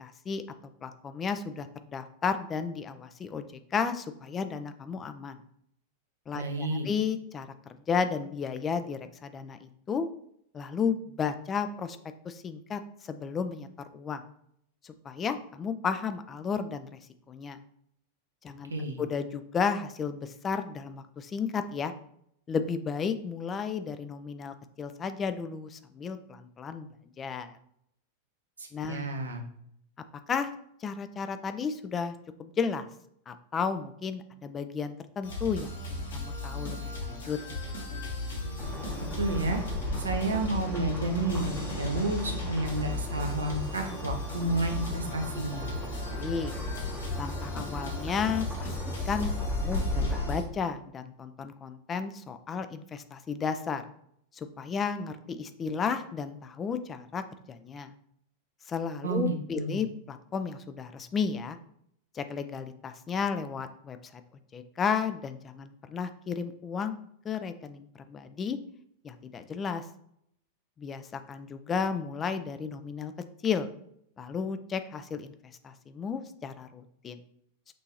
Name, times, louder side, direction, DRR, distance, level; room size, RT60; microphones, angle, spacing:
voice 1, 0.0-0.4 0.8-3.4 3.7-5.4 6.3-10.1 10.5-12.0 12.2-14.2 14.8-17.0 17.3-17.6 18.4-18.7 19.0-21.9 22.5-26.9 27.2-27.6 28.7-29.1 30.3-30.5 30.8-32.9 33.3-37.4 46.1-46.5 47.2-48.7 49.0-53.8 54.3-57.2 57.5-57.9 58.7-61.6 62.1-64.2 64.5-67.0 67.2-68.6 69.0-69.9 70.8-73.1 73.4-73.7 74.2-75.4 75.6-77.2, left 6 dB, 25° left, 9 dB, 0.4 m, -33 dB
voice 2, 6.3-6.9 18.7-19.0 28.6-29.4 39.2-39.6 40.0-45.6 59.0-59.8, right 2 dB, 75° right, 4 dB, 0.7 m, -31 dB
sound 1, 35.2-50.4, left 2 dB, 70° left, 1.1 m, -37 dB
sound 2, 38.6-50.4, left 1 dB, 5° right, 0.8 m, -36 dB
6.1 x 2.7 x 2.9 m, 0.71 s
figure-of-eight pair, 90°, 0 cm